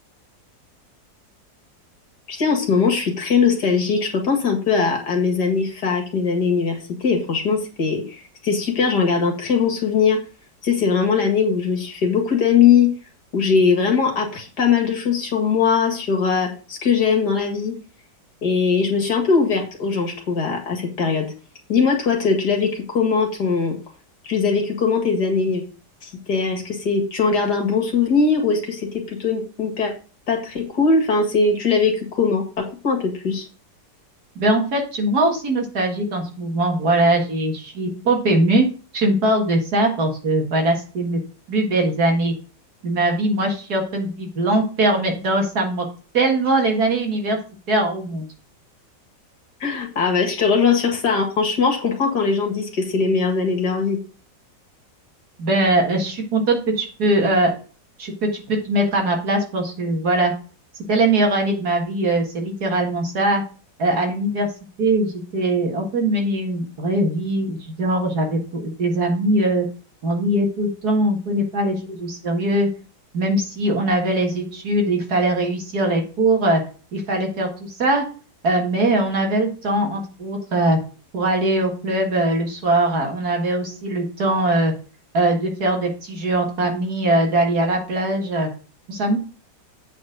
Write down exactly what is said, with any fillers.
Tu sais, en ce moment, je suis très nostalgique. Je repense un peu à, à mes années fac, mes années université. Et franchement, c'était, c'était super. J'en garde un très bon souvenir. Tu sais, c'est vraiment l'année où je me suis fait beaucoup d'amis, où j'ai vraiment appris pas mal de choses sur moi, sur euh, ce que j'aime dans la vie. Et je me suis un peu ouverte aux gens, je trouve, à, à cette période. Dis-moi, toi, te- tu l'as vécu comment ton... Tu les as vécu comment tes années universitaires? Est-ce que c'est... tu en gardes un bon souvenir ou est-ce que c'était plutôt une, une période pas très cool? Enfin, c'est... Tu l'as vécu comment? Raconte-moi un peu plus. Ben, en fait, je me rends aussi nostalgique en ce moment. Voilà, j'ai- je suis trop émue. Tu me parles de ça parce que, voilà, c'était mes plus belles années de ma vie. Moi, je suis en train de vivre l'enfer maintenant. Ça me manque tellement les années universitaires au monde. Ah bah, je te rejoins sur ça, hein. Franchement, je comprends quand les gens disent que c'est les meilleures années de leur vie. Ben, euh, je suis contente que tu peux, euh, tu peux, tu peux te mettre à ma place parce que, voilà, c'était la meilleure année de ma vie. Euh, c'est littéralement ça. Euh, à l'université, j'étais en train de mener une vraie vie. Je- Genre, j'avais pour- des amis, euh, on riait tout le temps, on ne prenait pas les choses au sérieux. Même si on avait les études, il fallait réussir les cours, euh, il fallait faire tout ça. Euh, mais on avait le temps, entre autres, euh, pour aller au club euh, le soir. On avait aussi le temps. Euh, euh, de faire des petits jeux entre amis, euh, d'aller à la plage. euh, on s'amuse.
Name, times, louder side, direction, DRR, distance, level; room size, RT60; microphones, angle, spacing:
voice 1, 2.3-10.2 10.6-12.9 13.3-17.7 18.4-21.3 21.7-23.8 24.2-25.6 26.0-29.9 30.3-33.5 49.6-54.0, left 5 dB, 65° left, 2 dB, 2.5 m, -20 dB
voice 2, 34.4-38.7 38.9-41.2 41.5-42.3 42.8-45.9 46.1-47.4 47.7-48.3 55.4-57.5 58.0-60.3 60.9-63.4 63.8-64.5 64.8-69.7 70.0-72.7 73.1-76.6 76.9-78.0 78.4-80.8 81.1-84.7 85.1-88.5 88.9-89.2, right 1 dB, 60° right, 2 dB, 2.3 m, -21 dB
8.4 x 4.4 x 6.4 m, 0.37 s
omnidirectional pair, 1.9 m